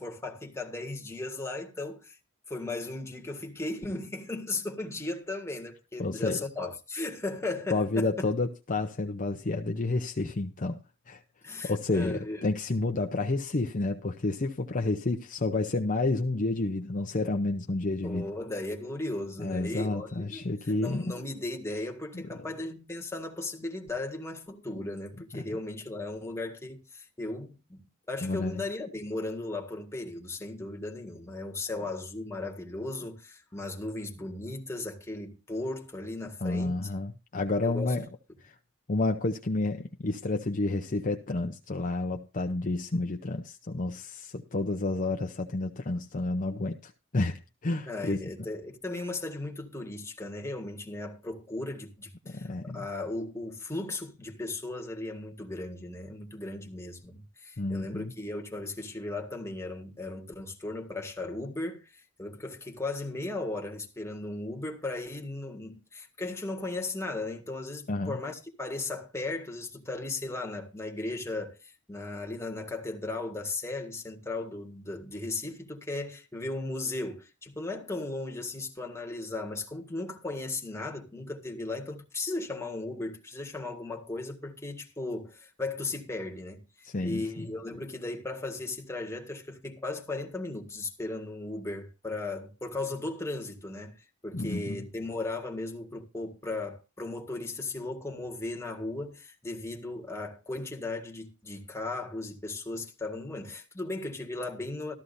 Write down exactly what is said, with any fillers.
for ficar dez dias lá, então foi mais um dia que eu fiquei, menos um dia também, né? Porque Ou já seja, são nove. tua vida toda tá sendo baseada de Recife, então. Ou seja, tem É, que se mudar para Recife, né? Porque se for para Recife, só vai ser mais um dia de vida, não será menos um dia de vida. pô, daí é glorioso, É, né? E exato, olha, achei não, que. não me dei ideia por ter capaz de pensar na possibilidade mais futura, né? Porque realmente lá é um lugar que eu acho que eu me Moraria. daria bem morando lá por um período, sem dúvida nenhuma. É um céu azul maravilhoso, umas nuvens bonitas, aquele porto ali na frente. Aham. Agora, Eu uma, gosto. uma coisa que me estressa de Recife é trânsito. Lá é lotadíssimo de trânsito. Nossa, todas as horas está tendo trânsito, eu não aguento. Ah, é, Isso, é- é que também é uma cidade muito turística, né? Realmente, né? A procura de, de- é, a, o, o fluxo de pessoas ali é muito grande, né? É muito grande mesmo. Eu lembro uhum. que a última vez que eu estive lá também era um, era um transtorno para achar Uber. Eu lembro que eu fiquei quase meia hora esperando um Uber para ir no... Porque a gente não conhece nada, né? Então, às vezes, por Aham. mais que pareça perto, às vezes tu tá ali, sei lá, na, na igreja, na, ali na, na Catedral da Sé, ali central do, da- de Recife, e tu quer ver um museu. Tipo, não é tão longe assim se tu analisar, mas como tu nunca conhece nada, tu nunca teve lá, então tu precisa chamar um Uber, tu precisa chamar alguma coisa, porque, tipo, vai que tu se perde, né? Sim, E sim. eu lembro que daí para fazer esse trajeto, eu acho que eu fiquei quase quarenta minutos esperando um Uber para por causa do trânsito, né? Porque Uhum. demorava mesmo para o motorista se locomover na rua devido à quantidade de, de carros e pessoas que estavam no momento. Tudo bem que eu tive lá bem no,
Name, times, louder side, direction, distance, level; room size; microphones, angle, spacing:
voice 1, 0.0-2.2 2.5-8.1 11.4-12.4 18.0-36.9 37.6-38.0 47.9-104.9, left 2 dB, 15° left, 1.6 m, -36 dB
voice 2, 6.0-6.4 7.7-10.8 11.1-11.2 11.5-18.3 19.4-21.1 24.8-24.9 25.3-25.4 28.2-28.6 36.4-38.1 38.4-38.5 38.9-48.2 52.3-52.8 57.6-58.1 67.9-68.2 86.8-87.2 94.3-94.8, left 2 dB, 40° left, 0.7 m, -30 dB
14.0 x 13.0 x 2.6 m
head